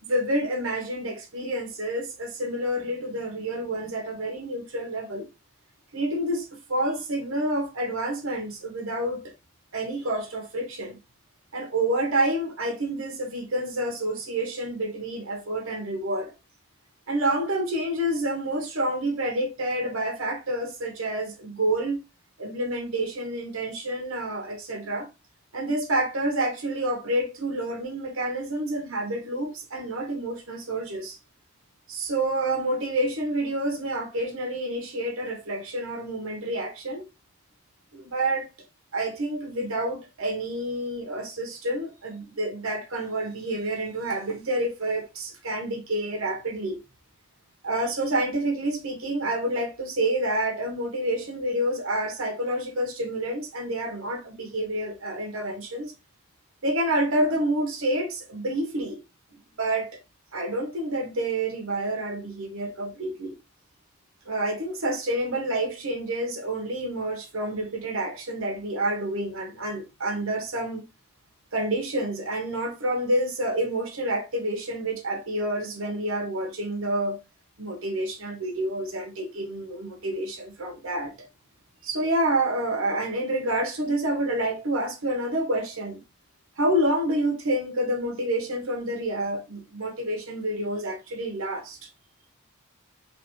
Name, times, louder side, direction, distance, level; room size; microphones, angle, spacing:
voice 1, 0.0-5.3 5.9-9.3 9.7-11.0 11.5-16.3 17.1-22.0 22.4-25.1 25.5-31.2 31.9-37.0 37.9-38.5 38.9-46.8 47.6-55.9 56.6-59.0 59.6-60.0 60.3-63.4 64.2-70.8 71.5-77.2 77.6-81.3 81.8-86.0 86.6-91.9, right 1 dB, 65° right, 1.2 m, -28 dB
3.5 x 3.4 x 3.1 m
head